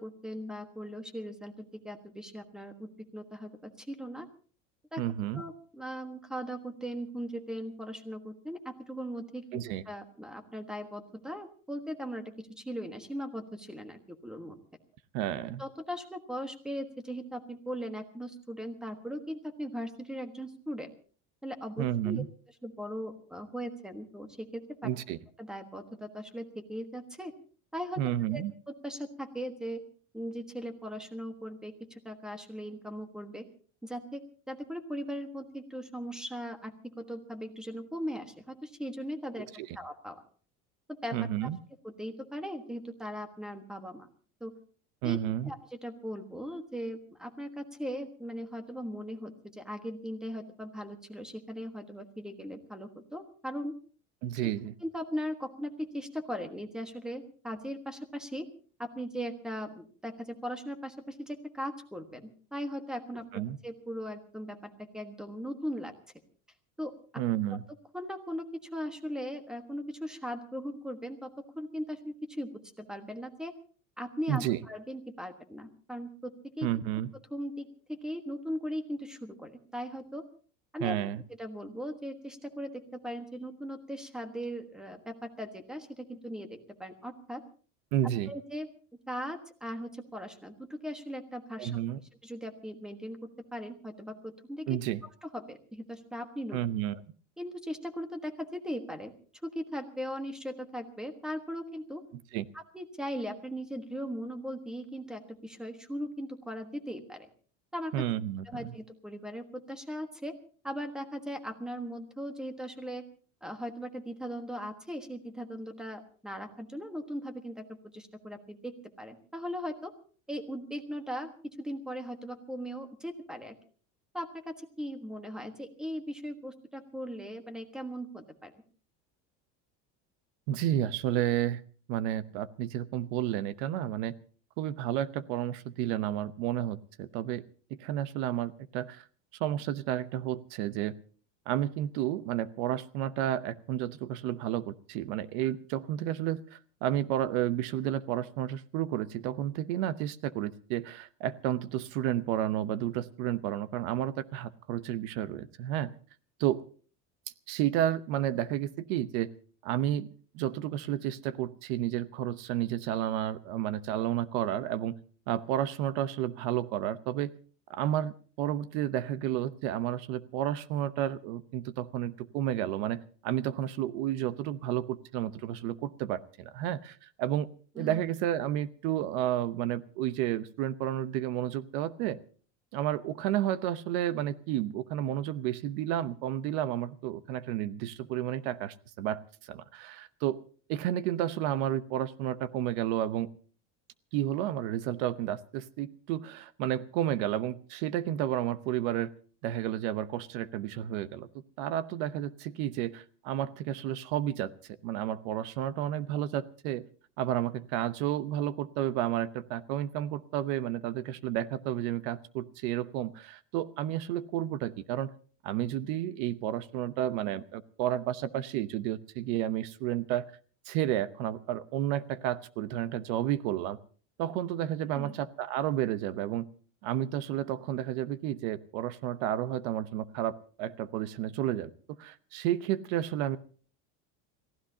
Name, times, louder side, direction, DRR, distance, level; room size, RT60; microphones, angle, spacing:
voice 1, 0.0-4.3 4.9-5.0 5.3-9.6 9.9-14.6 15.6-20.9 21.4-22.2 22.6-24.6 25.4-27.3 27.7-28.0 28.3-29.8 30.1-33.4 33.8-39.4 39.7-40.2 41.0-41.2 41.4-41.5 41.8-44.1 44.4-44.5 45.0-45.2 45.4-53.7 54.8-58.5 58.8-65.9 66.8-67.2 67.9-68.4 68.7-71.3 71.6-72.5 72.8-73.5 74.0-76.3 76.6-76.7 77.3-80.2 80.7-80.9 81.4-87.4 88.3-88.7 89.1-91.8 92.2-96.6 97.4-99.1 99.4-102.0 102.5-107.3 107.7-107.9 108.4-110.3 110.6-113.0 113.4-119.9 120.3-123.5 124.1-128.5 177.8-178.0 224.9-225.2, equal, ahead, 7 dB, 1.4 m, -39 dB
voice 2, 5.0-5.4 9.5-9.8 15.1-15.6 21.8-22.3 24.8-25.2 28.0-28.5 39.6-39.8 41.1-41.6 45.0-45.5 54.2-54.7 63.3-63.6 67.2-67.6 74.3-74.6 76.6-77.1 80.8-81.2 87.9-88.3 91.6-92.0 94.7-95.0 96.5-97.0 102.3-102.4 107.9-108.7 130.5-131.6 131.9-134.1 134.6-137.4 137.7-139.0 139.4-140.9 141.5-155.9 156.4-156.6 157.5-159.3 159.6-160.1 160.3-164.9 165.3-167.3 167.7-177.5 177.8-182.2 182.7-190.4 190.7-193.3 194.1-199.1 199.4-201.3 201.6-204.5 204.8-206.8 207.2-215.1 215.4-220.3 220.7-223.8 224.2-226.4 226.8-231.7 232.0-233.4, right 12 dB, 60° right, 15 dB, 0.9 m, -31 dB
29.5 x 15.5 x 2.8 m, 0.41 s
cardioid pair, 170°, 36 cm